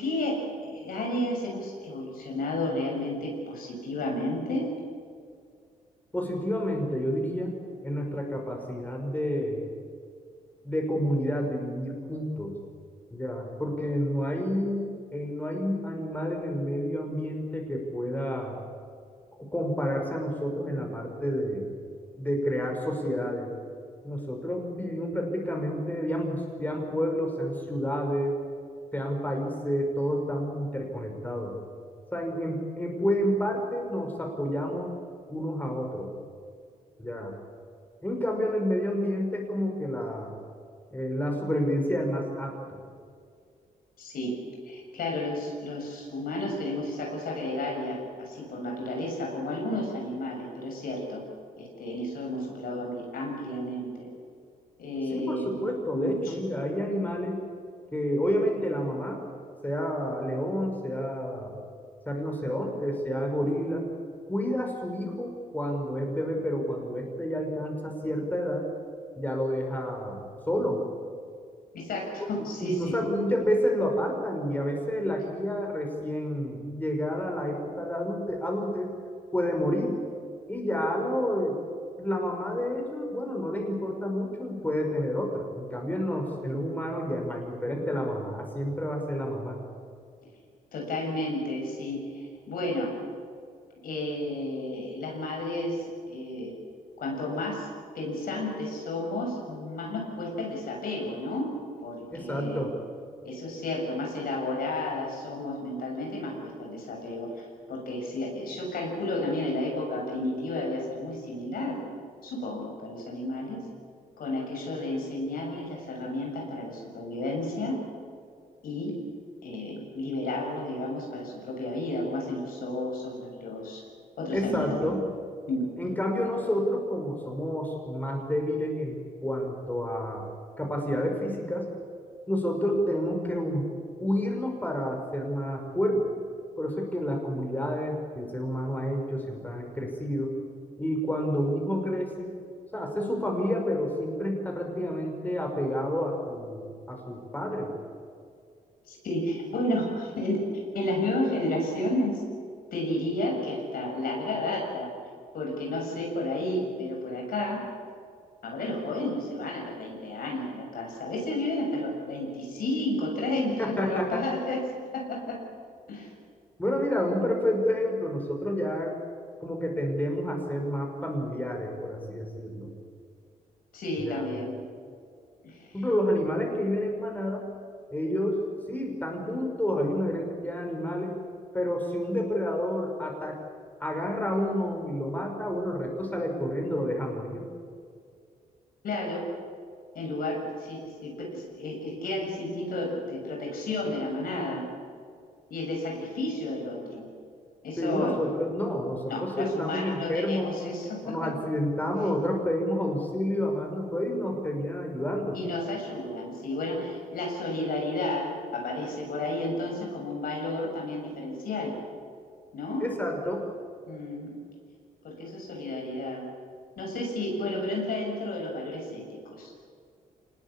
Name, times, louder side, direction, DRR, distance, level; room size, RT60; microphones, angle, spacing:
voice 1, 0.0-4.7 44.0-44.3 44.6-51.2 51.6-54.1 54.8-55.7 55.9-56.3 71.7-73.0 90.7-92.9 93.8-96.5 97.0-97.7 97.9-101.5 101.8-102.7 103.2-111.8 112.2-113.7 114.2-117.8 118.6-119.0 119.4-123.8 124.2-124.8 125.5-125.7 148.9-152.2 152.7-154.9 155.3-157.7 158.4-164.7 164.9-165.4 165.9-166.1 173.7-174.6 175.4-175.7 188.8-189.3 189.9-194.7 195.5-197.1 197.6-198.2 199.0-201.3 205.3-211.8 212.5-212.9 213.9-214.3 215.0-216.3 216.8-219.5, left 1 dB, 80° left, 0 dB, 6.9 m, -32 dB
voice 2, 6.1-7.5 7.8-9.6 10.6-12.5 13.1-18.6 19.4-21.7 22.2-23.5 24.0-28.4 28.9-31.5 32.1-34.9 35.3-36.1 37.0-37.3 38.0-40.3 40.9-42.8 55.1-57.4 57.9-59.2 59.6-61.5 62.1-63.8 64.3-68.6 69.2-70.8 72.2-72.3 72.6-78.9 79.3-80.0 80.5-81.6 82.0-89.6 102.1-102.7 124.3-125.0 125.8-130.2 130.6-131.7 132.3-133.6 134.0-136.2 136.6-140.3 140.8-142.3 142.7-147.7 163.6-164.2 166.6-168.9 169.4-172.7 174.0-174.3 175.7-177.5 177.9-178.4 178.7-181.1 181.5-183.4 183.8-187.4 197.8-200.5 201.0-205.4 212.8-213.5, equal, 10° left, 1 dB, 5.7 m, -29 dB
25.5 x 20.0 x 8.6 m, 2.2 s
cardioid pair, 90°, 15 cm